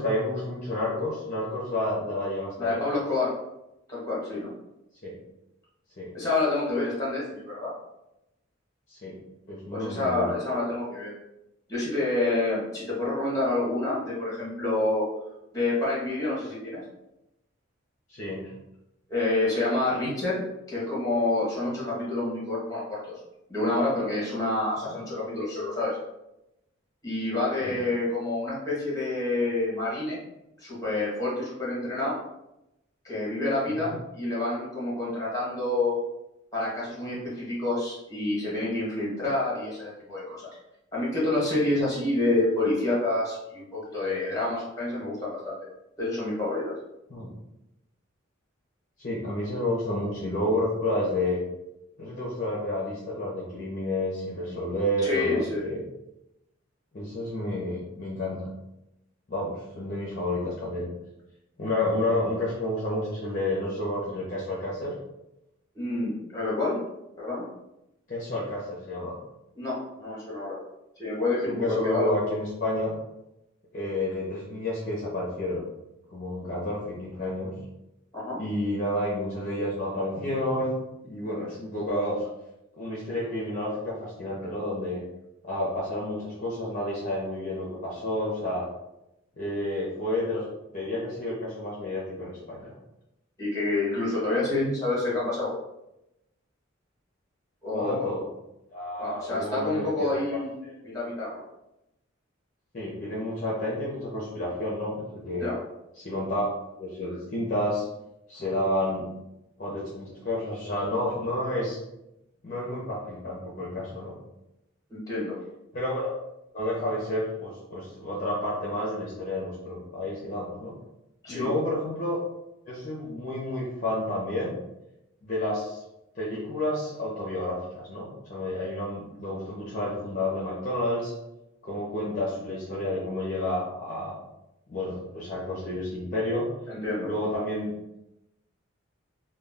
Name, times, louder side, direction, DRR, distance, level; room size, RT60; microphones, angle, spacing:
voice 1, 0.0-2.8 5.0-5.1 6.0-6.1 8.9-9.2 9.5-10.3 18.1-18.5 24.8-25.0 27.6-27.8 33.7-34.0 47.1-47.3 49.0-51.4 52.0-55.8 56.9-58.5 59.3-60.9 61.6-65.0 68.1-69.1 71.5-72.9 73.7-75.7 76.1-77.5 78.4-82.2 82.8-85.0 85.4-88.7 89.4-90.4 90.7-92.7 97.7-98.3 98.7-100.2 100.6-100.7 102.7-105.5 106.0-106.5 106.7-107.8 108.3-109.1 109.6-111.8 112.4-114.2 115.7-116.1 116.5-120.7 121.3-122.2 122.7-124.6 125.2-125.8 126.1-131.1 131.6-134.2 134.7-136.5 137.0-137.7, left 1 dB, 40° left, -6 dB, 0.5 m, -30 dB
voice 2, 2.6-3.3 3.9-4.5 6.1-7.7 9.7-11.1 11.7-15.1 15.5-16.8 19.1-20.4 20.7-23.1 23.5-26.0 27.0-30.2 30.6-32.2 33.0-36.0 36.5-40.5 40.9-45.5 46.0-46.8 55.0-55.6 65.7-66.9 67.2-67.4 69.5-70.6 71.0-72.4 78.1-78.4 93.4-95.5 97.6-98.1 99.0-100.5 100.8-101.4 105.3-105.6 114.9-115.4 121.2-121.5 136.7-137.1, left 2 dB, 15° left, -7 dB, 1.1 m, -28 dB
2.2 x 2.2 x 3.4 m, 0.90 s
head